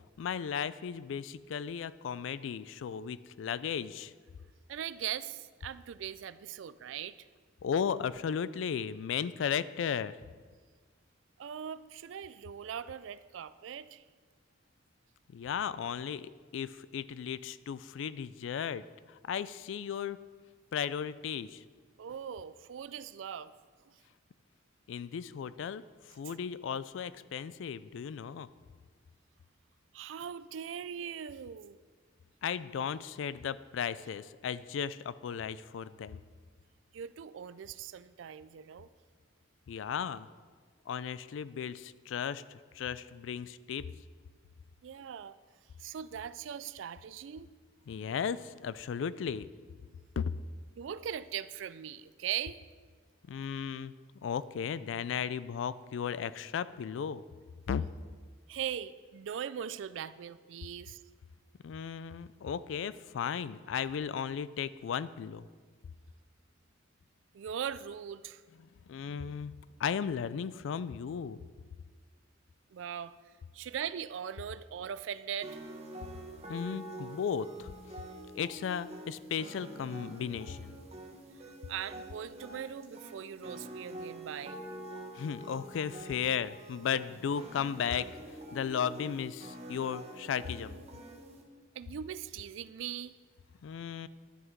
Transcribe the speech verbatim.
My life is basically a comedy show with luggage. And I guess I'm today's episode, right? Oh, absolutely. Main character. Uh, should I roll out a red carpet? Yeah, only if it leads to free dessert. I see your priorities. Oh, food is love. In this hotel, food is also expensive. Do you know? How dare you? I don't set the prices, I just apologize for them. You're too honest sometimes, you know. Yeah, honestly builds trust, trust brings tips. Yeah. So that's your strategy? Yes, absolutely. You won't get a tip from me, okay? Hmm, okay, then I revoke your extra pillow. Hey, no emotional blackmail, please. Hmm, okay, fine. I will only take one pillow. You're rude. Hmm, I am learning from you. Wow. Should I be honored or offended? Hmm, both. It's a special combination. I'm going to my room before you roast me again. Bye. Hmm, okay, fair. But do come back. The lobby miss your sarcasm. And you miss teasing me? Hmm.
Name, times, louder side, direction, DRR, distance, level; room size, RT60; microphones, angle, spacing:
voice 1, 0.2-4.1 7.6-10.1 15.3-20.2 20.7-21.6 24.9-25.8 26.1-28.5 32.4-36.2 39.7-40.3 40.9-42.4 42.7-43.9 47.9-49.5 50.2-50.4 53.3-53.9 54.2-57.2 57.7-57.8 61.6-65.5 68.9-71.4 76.5-77.7 78.4-80.8 85.2-90.8 93.6-94.1, left 7 dB, 70° left, 17 dB, 0.3 m, -35 dB
voice 2, 4.7-7.1 11.4-14.0 22.0-23.5 29.9-31.8 36.9-38.9 44.8-45.3 45.8-47.5 50.8-52.6 58.5-61.0 67.3-68.4 72.7-73.1 73.5-75.6 81.7-84.6 91.8-93.1, right 9 dB, 70° right, 16 dB, 0.3 m, -40 dB
sound 1, 75.4-91.4, right 1 dB, 35° right, 1.0 m, -46 dB
11.0 x 6.3 x 4.6 m, 1.5 s
head